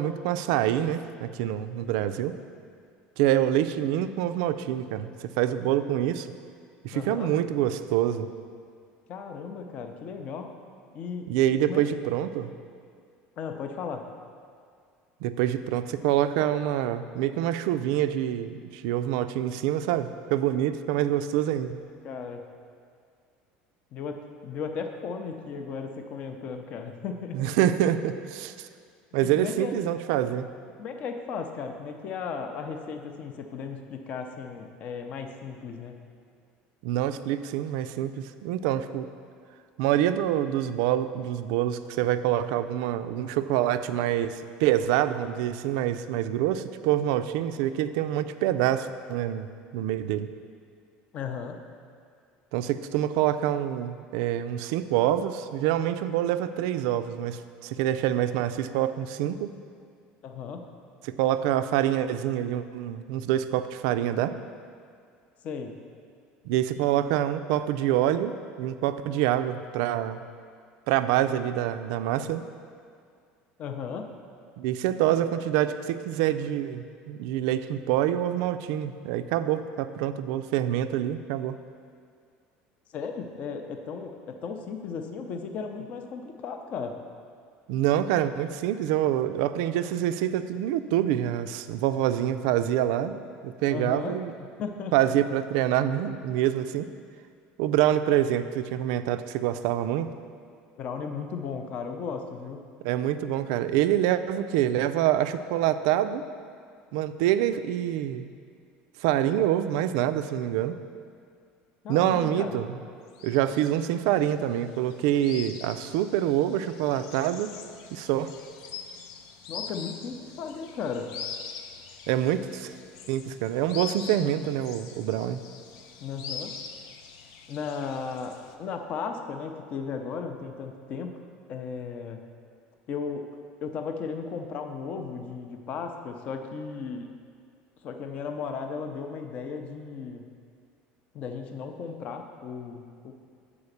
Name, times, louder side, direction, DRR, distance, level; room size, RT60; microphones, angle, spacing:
voice 1, 0.0-2.3 3.2-6.3 6.8-8.3 11.3-12.5 15.2-21.8 27.3-28.7 29.1-30.5 36.8-39.1 39.8-50.3 52.5-59.5 61.0-64.4 66.4-70.2 70.9-72.4 74.6-81.6 87.7-93.2 93.4-94.3 94.9-96.9 97.6-100.1 102.8-106.2 106.9-108.3 109.0-110.8 111.9-112.8 113.2-117.5 117.9-118.3 122.1-122.7 123.1-125.4, right 11 dB, 80° right, 11 dB, 0.3 m, -26 dB
voice 2, 6.9-7.3 9.1-10.5 10.9-11.3 11.5-11.8 13.4-14.1 22.0-22.4 23.9-27.4 29.2-29.7 30.8-36.0 51.1-51.6 60.2-60.6 65.4-65.7 73.6-74.1 82.9-87.0 93.7-94.2 94.6-94.9 100.8-102.6 111.8-112.6 119.5-121.1 126.0-126.5 127.5-131.2 131.5-132.2 132.9-133.3 133.6-137.1 137.8-140.3 141.1-143.1, left 5 dB, 35° left, 5 dB, 0.5 m, -35 dB
sound 1, 113.2-128.6, left 6 dB, 80° left, 0.6 m, -43 dB
7.0 x 4.9 x 6.5 m, 2.2 s
cardioid pair, 170°, 4 cm